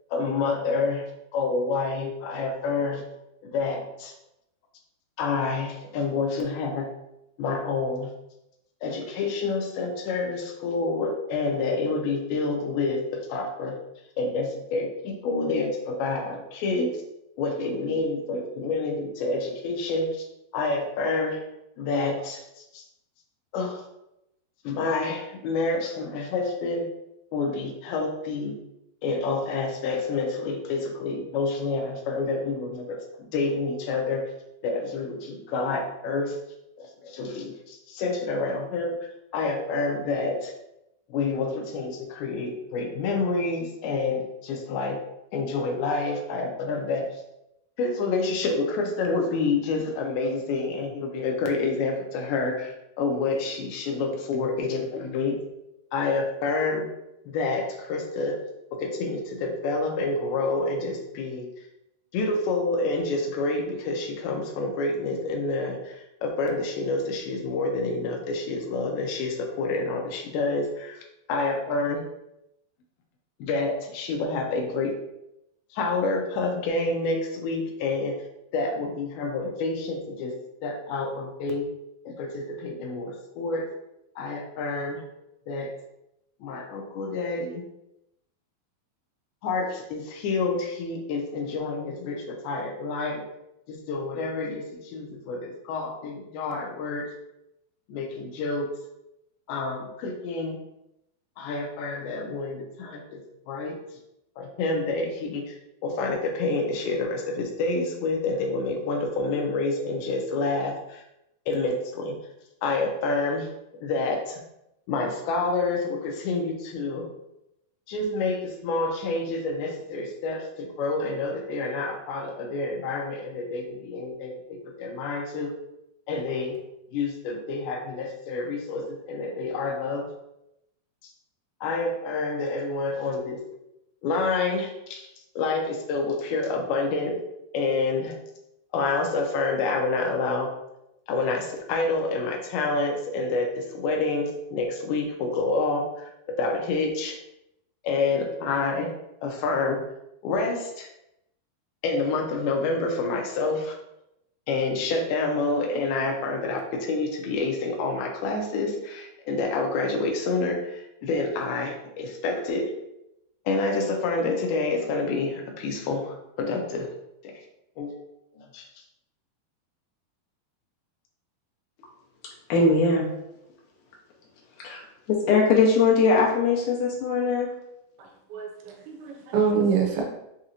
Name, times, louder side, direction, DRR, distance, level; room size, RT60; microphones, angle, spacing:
voice 1, 0.1-1.1 1.3-3.1 3.4-4.1 5.2-6.9 7.4-8.1 8.8-13.8 14.2-17.0 17.4-20.2 20.5-21.4 21.8-22.8 23.5-23.8 24.6-26.9 27.3-28.6 29.0-34.3 34.6-36.4 36.8-39.1 39.3-40.5 41.1-45.0 45.3-47.1 47.8-55.4 55.9-56.9 57.3-58.4 58.7-61.5 62.1-71.0 71.3-72.0 73.4-74.9 75.7-78.2 78.5-81.7 82.1-83.7 84.2-85.0 85.5-85.7 86.4-87.6 89.4-93.2 93.7-97.1 97.9-98.7 99.5-100.6 101.4-103.2 103.5-103.8 104.4-105.6 105.8-111.0 111.5-112.2 112.6-113.5 113.8-114.4 114.9-117.1 117.9-125.5 126.1-126.6 126.9-130.1 131.6-133.4 134.0-135.1 135.4-137.2 137.5-138.2 138.7-140.5 141.1-146.1 146.4-147.2 147.8-148.9 149.2-149.8 150.2-150.9 151.8-153.7 154.5-162.7 163.5-166.9 167.2-167.4 167.8-168.1 168.4-168.7, left 3 dB, 85° left, 1 dB, 2.5 m, -28 dB
voice 2, 172.5-173.1 174.6-174.8 175.1-177.5, left 4 dB, 70° left, -2 dB, 2.2 m, -21 dB
voice 3, 178.0-180.0, right 6 dB, 90° right, 1 dB, 2.7 m, -26 dB
6.3 x 2.9 x 2.5 m, 0.84 s
omnidirectional pair, 4.4 m